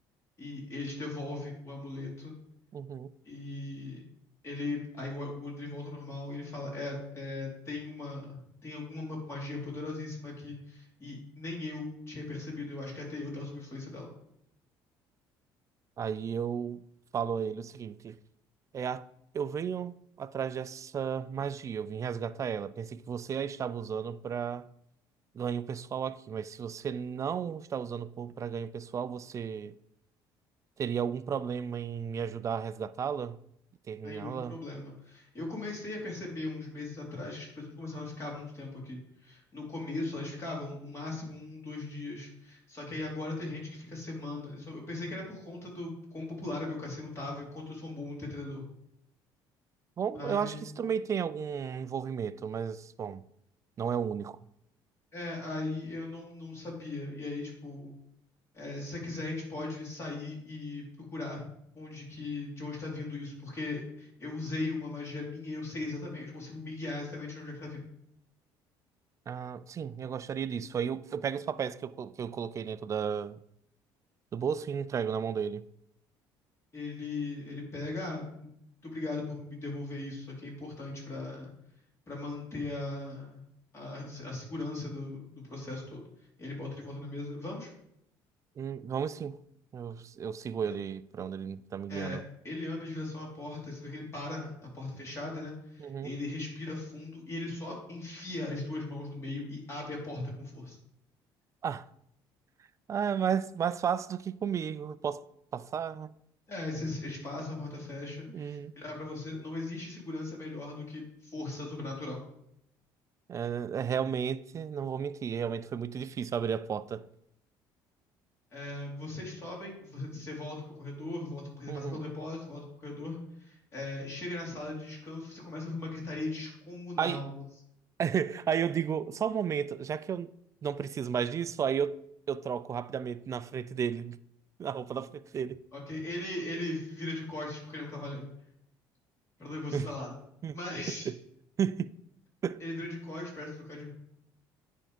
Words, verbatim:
e eles devolvem o amuleto Uhum. e ele aí o, o Odin volta ao normal e ele fala é, é, tem uma tem alguma magia poderosíssima aqui e nem eu tinha percebido, eu acho que até eu tava sob influência dela. Aí eu falo a ele o seguinte: é a- eu venho atrás dessa magia, eu vim resgatar ela. Pensei que você a estava usando para ganho pessoal aqui, mas se você não está usando para ganho pessoal, você teria algum problema em me ajudar a resgatá-la e Nenhum terminá-la? problema. Eu comecei a perceber uns meses atrás que as pessoas começaram a ficar muito tempo aqui. No começo elas ficavam, no máximo um, dois dias. Só que aí agora tem gente que fica semanas. Eu pensei que era por conta do quão popular o meu cassino tava e quanto eu sou um bom entendedor. Bom, eu acho que isso Aí, também tem algum envolvimento, mas, bom, não é o único. é, aí eu não, não sabia. E aí, tipo, é, se você quiser, a gente pode sair e procurar onde que, de onde está vindo isso. Porque eu usei uma magia minha e eu sei exatamente, eu consigo me guiar exatamente onde é que tá vindo. Ah, sim, eu gostaria disso. Aí eu, eu pego os papéis que eu, co- que eu coloquei dentro da, do bolso e entrego na mão dele. ele, ele pega, ah, muito obrigado por me devolver isso, isso aqui é importante para para manter a, a, a segurança do, do processo todo. Ele bota de volta na mesa, vamos? Hum, vamos sim. Eu, eu sigo ele para onde ele tá me guiando. É, ele anda em direção à porta, você vê que ele para, a porta fechada, né? Ele Uhum. respira fundo e ele só enfia as duas mãos no meio e abre a porta com força. Ah, ah, é mais, mais fácil do que comigo. Eu posso passar? É, esses espaço, a porta fecha, Hum, ele abre pra você, não existe segurança melhor do que força sobrenatural. é, é realmente, não vou mentir, realmente foi muito difícil abrir a porta. É, vocês sobem, você, você volta pro corredor, volta, você passa pelo Uhum. depósito, volta pro corredor, é, chega na sala de descanso, você começa a ouvir uma gritaria Aí, descomunal. aí eu digo, só um momento, já que eu não preciso mais disso, aí eu, eu troco rapidamente na frente dele, na roupa da frente dele. Ok? Ele, ele vira de costas porque ele não tá valendo, pra não você falar. Mas ele vira de costas, parece trocar de.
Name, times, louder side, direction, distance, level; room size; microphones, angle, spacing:
voice 1, 0.4-2.4 3.2-4.0 4.4-14.1 34.0-48.7 50.1-50.6 55.1-57.9 58.5-60.8 61.1-61.4 61.7-67.8 76.7-78.5 78.8-81.5 82.1-83.4 83.7-86.0 86.4-87.7 90.6-90.7 91.9-92.2 92.4-100.8 106.5-112.2 118.5-127.4 135.7-138.3 139.4-140.2 140.5-141.1 142.6-143.9, left 2 dB, 30° left, 3.5 m, -38 dB
voice 2, 2.7-3.1 16.0-16.8 17.1-18.2 18.7-19.1 19.3-24.7 25.3-29.8 30.8-33.4 33.9-34.6 50.0-53.3 53.8-54.4 69.3-73.4 74.3-75.7 88.6-89.4 89.7-92.2 95.8-96.1 101.6-101.8 102.9-105.2 105.5-106.1 108.3-108.7 113.3-117.1 121.7-122.0 127.0-127.2 128.0-130.3 130.6-132.0 132.3-134.2 134.6-135.6 139.7-139.9 140.4-140.6 141.1-141.2 141.6-141.9 142.4-142.6, right 7 dB, 35° right, 0.4 m, -33 dB
9.9 x 3.7 x 5.2 m
cardioid pair, 110°, 9 cm